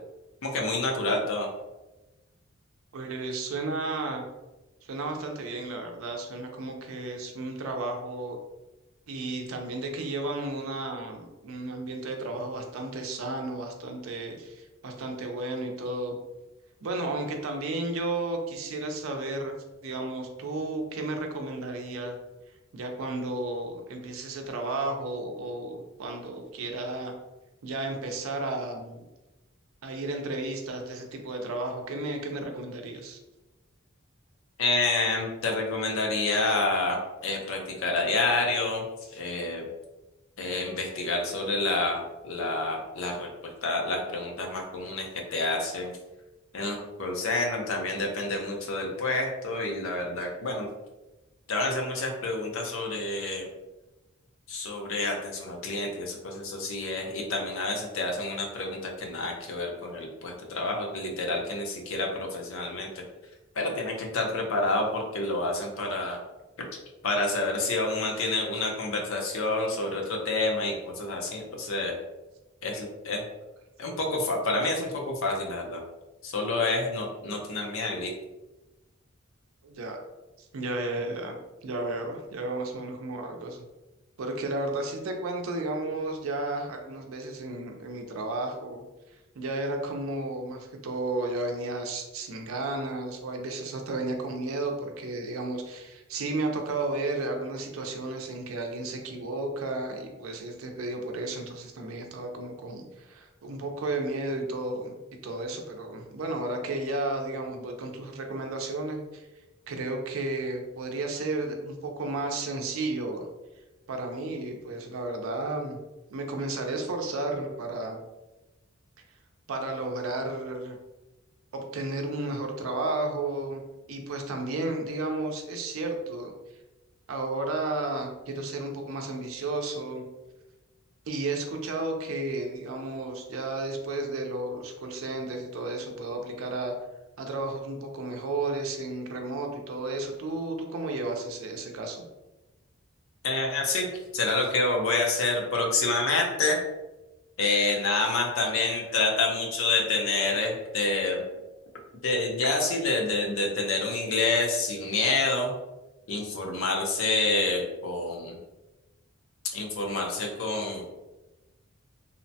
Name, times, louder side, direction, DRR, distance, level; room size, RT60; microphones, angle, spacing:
voice 1, 0.4-1.5 34.6-39.7 40.4-43.3 43.6-45.9 46.5-50.7 51.5-53.5 54.5-63.0 63.5-66.2 67.0-71.9 72.6-73.2 73.8-75.8 76.2-78.1 143.2-143.9 144.1-146.6 147.4-151.2 152.0-155.5 156.1-158.4 159.5-160.8, left 2 dB, 70° left, 0 dB, 0.6 m, -28 dB
voice 2, 2.9-4.2 4.8-8.4 9.1-16.2 16.8-19.6 19.8-22.2 22.7-27.1 27.6-29.0 29.8-33.2 79.6-80.0 80.5-81.3 81.6-83.6 84.2-88.9 89.4-105.0 105.2-109.3 109.7-113.3 113.9-115.8 116.1-118.0 119.5-120.8 121.5-123.6 123.9-126.3 127.1-130.0 131.1-136.7 137.2-142.0, right 2 dB, 80° right, 3 dB, 0.5 m, -33 dB
2.8 x 2.1 x 2.7 m, 1.1 s
head